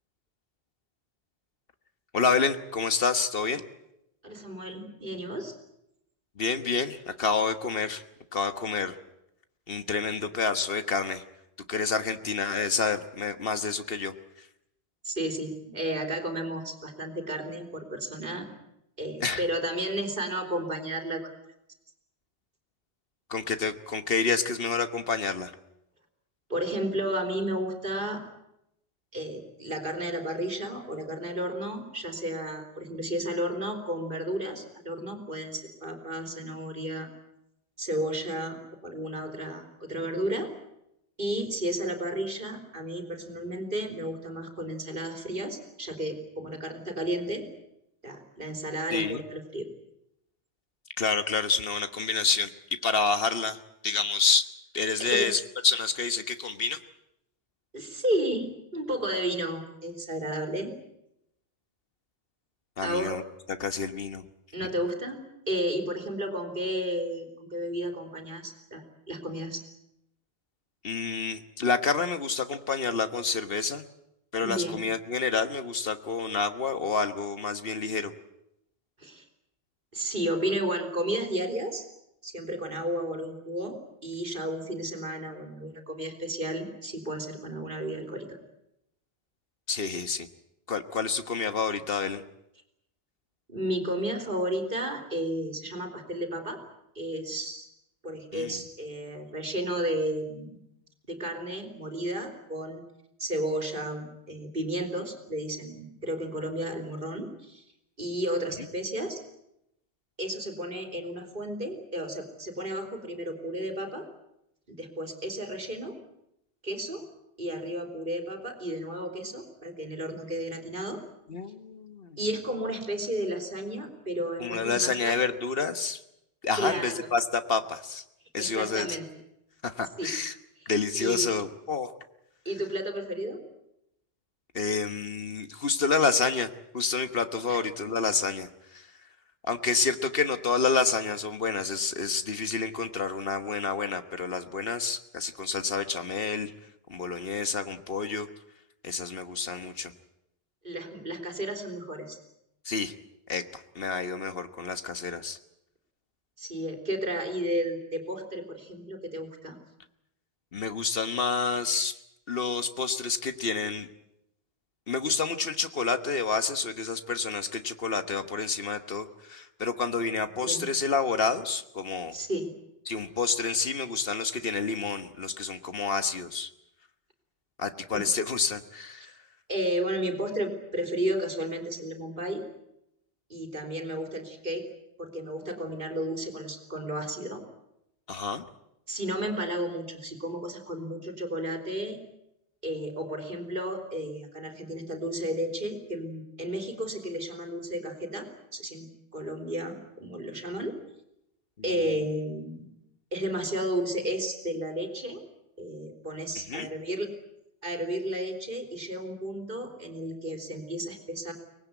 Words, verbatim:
Hola Belén, ¿cómo estás? ¿Todo bien? Hola Samuel, ¿bien y vos? Bien, bien. Acabo de comer, acabo de comer un tremendo pedazo de carne. Tú que eres argentina, debes saber me- más de eso que yo. Sí, sí, eh, acá comemos bastante carne por persona, eh, pero también es sano acompañarla con otras cosas. ¿Con qué te, con qué dirías que es mejor acompañarla? Por ejemplo, a mí me gusta eh, la carne de la parrilla o la carne del horno, ya sea, por ejemplo, si es al horno con verduras, al horno pueden ser papas, zanahoria, cebolla o alguna otra, otra verdura. Y si es a la parrilla, a mí personalmente me gusta más con ensaladas frías, ya que como la carne está caliente, la, la ensalada la Sí, corta el frío. claro, claro, es una buena combinación. Y para bajarla, digamos, ¿eres de esas Es, personas que dice que con vino? sí, un poco de vino es agradable. A ¿A mí no vos me gusta casi el vino. no te gusta? Eh, y por ejemplo, ¿con qué, con qué bebida acompañás la- las comidas? Mm, la carne me gusta acompañarla con cerveza, pero las Bien. comidas en general me gusta con agua o algo más bien ligero. Sí, opino igual. Comidas diarias, siempre con agua o algún jugo, y ya un fin de semana o en alguna comida especial, sí puede ser con alguna bebida alcohólica. Sí, sí. ¿Cuál, cuál es tu comida favorita, Belén? Mi comida favorita eh, se llama pastel de papa. Es, por ej- Mm, es eh, relleno de, de carne molida con cebolla, eh, pimientos, le dicen, creo que en Colombia el morrón, y otras ujú. especias. Eso se pone en una fuente, eh, o sea, se pone abajo primero puré de papa, después ese relleno, queso, y arriba puré de papa y de nuevo queso para que en el horno quede gratinado. Mm. Y es como una especie de lasaña, pero en Como vez una de lasaña de masa, verduras. Ajá, en vez de claro, pasta, papas. Eso ibas a decir. exactamente, sí. ¿Y, Delicioso. Oh. ¿y tu plato preferido? Em, justo la lasaña. Justo mi plato favorito es la lasaña. Aunque es cierto que no todas las lasañas son buenas. Es, es difícil encontrar una buena, buena. Pero las buenas, así con salsa bechamel, con boloñesa, con pollo, esas me gustan mucho. Las, las caseras son mejores. Sí, epa, me ha ido mejor con las caseras. Sí, eh, ¿qué otra? ¿Y de, de postre, por ejemplo, qué te gusta? Me gustan más los postres que tienen. Me gusta mucho el chocolate de base, soy de esas personas que el chocolate va por encima de todo. Pero cuando vine a Bien, postres elaborados, como sí. si un postre en sí, me gustan los que tienen limón, los que son como ácidos. ¿A ti cuáles te gustan? Eh, bueno, mi postre preferido casualmente es el lemon pie y también me gusta el cheesecake porque me gusta combinar lo dulce con, los- con lo ácido. Ajá. Si no me empalago mucho, si como cosas con mucho chocolate, eh, o por ejemplo, eh, acá en Argentina está el dulce de leche, que en, en México sé que le llaman dulce de cajeta, no sé si en Colombia como lo llaman. Mm, Eh, es demasiado dulce, es de la leche, eh, pones a ujú. hervir, a hervir la leche y llega un punto en el que se empieza a espesar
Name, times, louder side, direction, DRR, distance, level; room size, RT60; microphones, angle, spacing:
voice 1, 2.1-3.6 6.4-8.0 8.3-9.0 9.7-11.2 11.7-14.1 19.2-19.4 23.3-25.5 48.9-49.2 51.0-52.5 52.8-53.6 53.8-54.4 54.7-56.8 62.8-63.2 63.6-64.2 70.8-73.8 74.3-78.1 89.7-90.3 90.7-92.2 98.3-98.6 121.3-122.2 124.4-126.0 126.4-128.0 128.3-128.9 129.6-130.3 130.7-131.9 134.5-136.5 136.7-138.9 139.5-146.5 146.9-148.3 148.8-149.9 152.6-152.9 153.3-155.4 160.5-161.9 162.3-163.9 164.9-172.1 172.9-176.5 177.6-179.1 188.1-188.4 201.6-201.7 206.3-206.7, left 5 dB, 60° left, 10 dB, 1.6 m, -28 dB
voice 2, 4.2-5.6 15.0-18.5 19.0-21.2 26.5-28.2 29.1-37.1 37.8-40.5 41.2-47.5 48.0-49.7 55.0-55.3 57.7-60.7 62.8-63.1 64.5-69.6 74.4-74.9 79.0-79.2 79.9-81.9 82.2-83.8 84.0-88.4 93.5-96.6 97.0-97.7 98.0-100.6 101.1-102.8 103.2-107.6 108.0-109.2 110.2-114.1 114.7-116.0 116.6-117.1 117.4-121.0 122.2-125.2 126.6-127.1 128.4-129.0 130.0-130.1 130.6-130.7 130.9-131.3 132.5-133.4 137.5-137.6 150.6-152.2 156.4-159.6 170.4-170.6 172.1-172.5 177.9-178.0 179.0-179.1 179.5-182.5 183.3-184.7 185.0-187.4 188.9-192.0 192.6-200.8 201.6-202.7 203.1-205.2 205.6-207.1 207.6-211.3, equal, 55° right, 5 dB, 3.5 m, -33 dB
24.0 x 19.5 x 9.4 m, 0.83 s
omnidirectional pair, 1.1 m